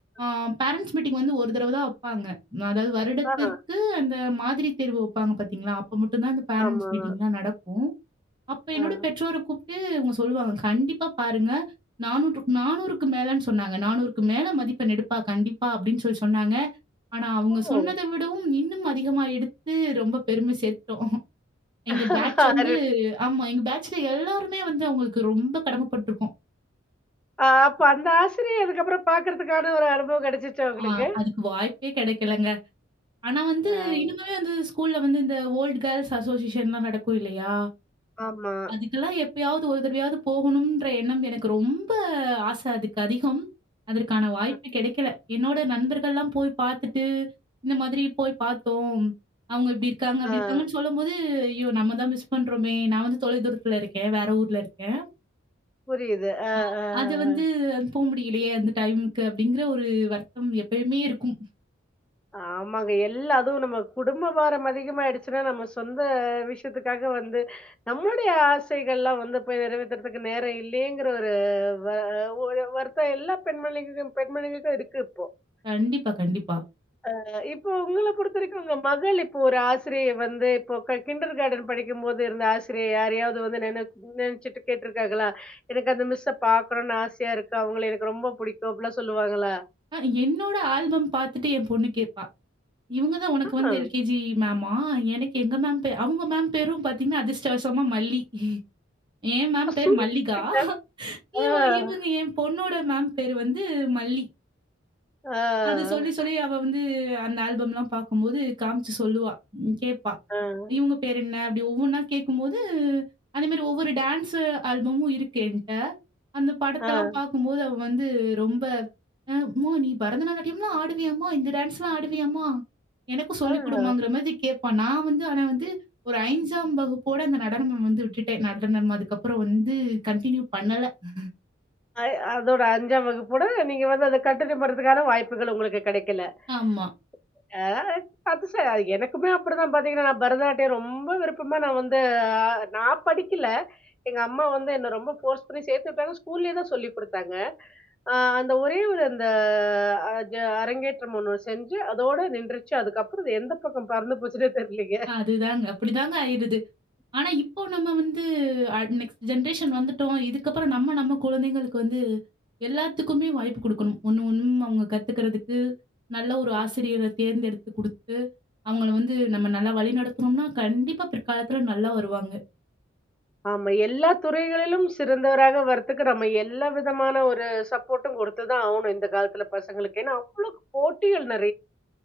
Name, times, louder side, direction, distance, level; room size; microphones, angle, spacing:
voice 1, 0.2-7.9 8.5-11.7 12.0-16.7 17.1-21.2 21.9-26.3 30.8-32.6 33.2-37.7 38.7-43.5 43.9-47.3 47.6-49.1 49.5-55.1 56.5-61.3 75.6-76.6 89.9-92.3 92.9-98.6 99.2-104.3 105.6-110.2 110.7-113.0 113.3-116.0 116.3-118.9 119.3-122.6 123.1-125.8 126.0-131.3 136.5-136.9 155.1-156.6 157.1-162.2 162.6-165.7 166.1-168.3 168.6-172.4, left 1 dB, 25° right, 1.1 m, -26 dB
voice 2, 3.2-3.6 6.6-7.1 8.7-9.0 17.6-17.9 21.9-22.8 27.4-31.2 33.7-34.1 38.2-38.7 50.2-50.6 55.9-57.4 62.3-75.3 77.0-89.6 93.6-93.9 99.9-100.0 100.3-100.6 101.3-102.0 105.2-106.0 110.3-110.7 116.8-117.1 123.4-123.9 132.0-136.3 137.5-143.7 144.1-147.7 148.1-155.1 173.4-181.5, left 1 dB, 5° left, 0.5 m, -25 dB
4.6 x 3.2 x 2.8 m
head